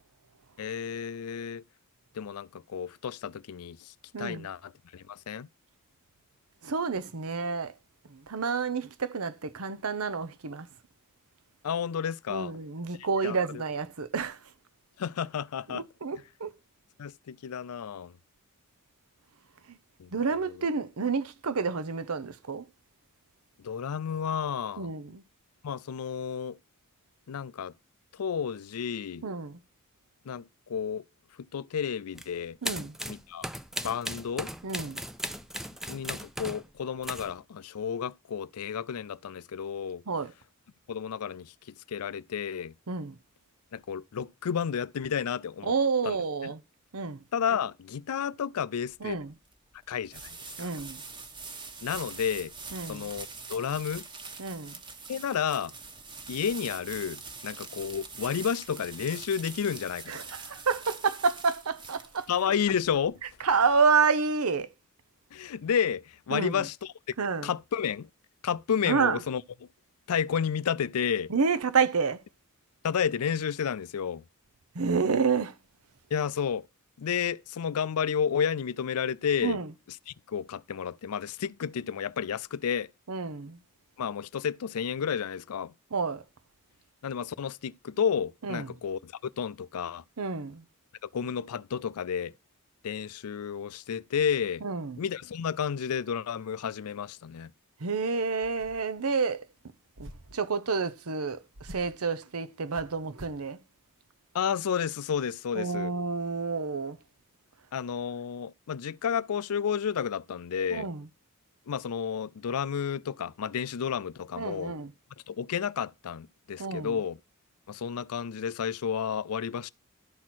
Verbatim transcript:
えー、でもなんかこう、ふとした時に弾きたいうん。なってなりません？そうですね。たまに弾きたくなって簡単なのを弾きます。あ、本当ですか？うん、技巧いや、いらずそれ なやつ。それ素敵だな。えドラムってー何きっかけで始めたんですか？ドラムは、うん。まあその、なんか当時、うん。うん。なんかこう、ふとテレビで見たバンドうん。になんかこう、子供ながら、あ小学校低学年だったんですけど、はい。子供ながらに引きつけられて、うん。なんかこう、ロックバンドやってみたいなって思ったんですね。おー。うん。ただ、ギターとかベースってうん。高いじゃないですか。うん。なので、その、ドラムうん。でなら、家にある、なんかこう、割り箸とかで練習できるんじゃないかと。かわいいでしょ？かわいい。で、割りうん。箸と、で、うん。カップ麺カップ麺をその、太鼓に見立てて、うん。えー、叩いて。叩いて練習してたんですよ。えー。いや、そう。で、その頑張りを親に認められて、うん。スティックを買ってもらって、まあ、で、スティックって言ってもやっぱり安くて、うん。まあもういちセットせんえんぐらいじゃないですか。はなんでまあそのスティックと、い。うん。なんかこう、座布団とか、うん。なんかゴムのパッドとかで練習をしてて、うん。みたいな、そんな感じでドラム始めましたね。へえ。で、ちょこっとずつ成長していってバンドも組んで。ああ、そうです、そうです、そうおです。お。あのーまあ、実家がこう集合住宅だったんで、うん。まあそのドラムとか、まあ、電子ドラムとかうんうも、ん。まあちょっと置けなかったんですけうん。ど、まあ、そんな感じで最初は割り箸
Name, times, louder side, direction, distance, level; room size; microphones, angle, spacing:
voice 1, 0.6-1.6 2.1-5.5 11.6-12.5 13.2-13.4 15.0-15.8 17.0-18.1 20.0-20.5 23.6-24.9 25.6-26.6 27.3-27.7 28.1-29.2 30.3-31.0 31.5-32.6 33.1-33.5 33.8-34.5 35.9-40.0 40.9-41.5 41.9-42.7 43.7-45.7 46.0-46.2 46.4-46.5 47.3-49.2 49.9-50.7 51.8-52.5 52.9-54.1 55.1-55.7 56.3-60.2 62.3-63.2 65.3-67.1 67.4-68.1 68.4-69.4 70.1-71.3 72.8-74.2 76.1-76.7 77.0-79.6 80.1-82.9 84.0-85.7 87.0-90.0 91.0-92.3 92.8-94.6 95.0-97.5 104.3-105.9 107.7-110.9 111.7-114.7 115.3-117.2 117.7-119.7, left 7 dB, 85° left, 0.4 m, -31 dB
voice 2, 4.1-4.5 6.6-7.7 8.1-10.7 12.3-14.4 15.7-16.5 19.7-19.8 20.1-22.7 24.8-25.2 29.2-29.6 32.6-33.0 34.6-35.0 40.1-40.3 42.9-43.2 45.6-46.6 46.9-47.2 49.0-49.3 50.6-51.0 52.7-53.1 54.4-54.8 60.1-62.3 63.4-64.7 66.3-66.6 67.2-67.5 68.9-69.2 71.3-72.2 74.7-75.6 79.4-79.7 83.1-83.6 85.9-86.2 88.4-88.7 90.2-90.6 94.6-95.0 97.8-99.5 100.0-103.6 105.5-107.0 110.7-111.1 114.4-114.9 116.6-117.0, right 5 dB, 80° right, 0.8 m, -29 dB
sound 1, 32.1-32.3 32.6-36.7 37.0-37.3, equal, ahead, 0.5 m, -37 dB
sound 2, 48.9-63.8, right 4 dB, 20° right, 1.2 m, -44 dB
sound 3, 98.4-99.0 100.0-100.4 101.5-102.0 102.7-103.5, equal, 60° right, 1.1 m, -48 dB
11.5 x 4.3 x 6.1 m
head